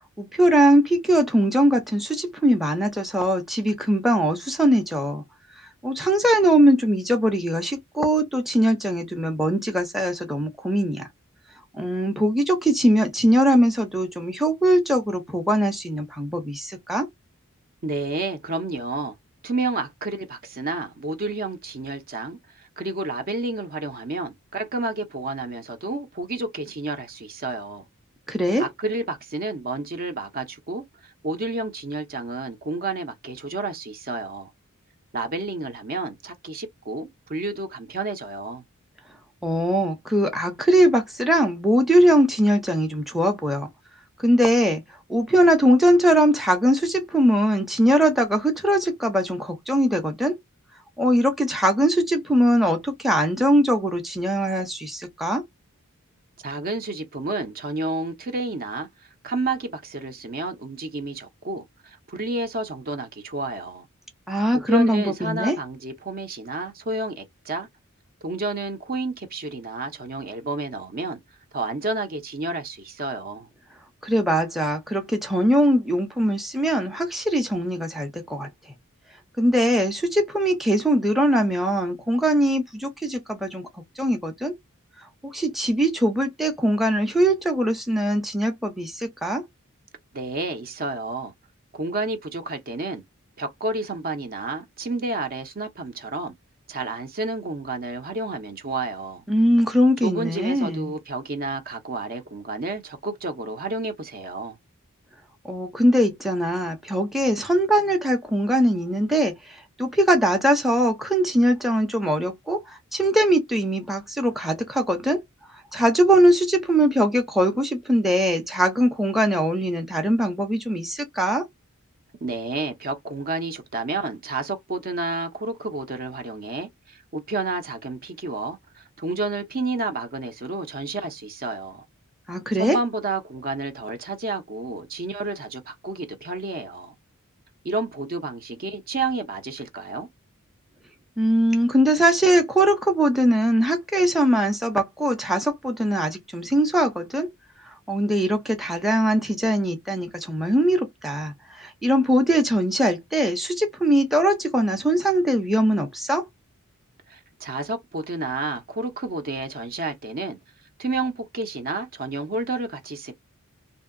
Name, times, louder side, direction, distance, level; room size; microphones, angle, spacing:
voice 1, 0.2-5.2 5.8-11.1 11.7-17.1 28.3-28.7 39.4-43.7 44.2-44.8 45.1-50.4 51.0-55.4 64.3-65.6 74.0-78.5 79.4-83.7 84.0-84.5 85.3-89.4 99.3-100.9 105.5-109.3 109.8-115.2 115.7-121.5 132.3-132.8 141.2-147.3 147.9-156.2, equal, ahead, 0.6 m, -21 dB
voice 2, 17.8-19.2 19.4-27.8 28.6-34.5 35.1-38.6 56.4-58.9 59.2-63.9 64.5-67.7 68.2-71.2 71.5-73.5 90.1-91.3 91.7-93.0 93.4-96.3 96.7-99.2 100.0-104.6 122.2-131.8 132.5-136.9 137.6-140.1 157.1-160.4 160.8-163.1, right 3 dB, 45° right, 0.7 m, -30 dB
2.7 x 2.7 x 2.5 m
head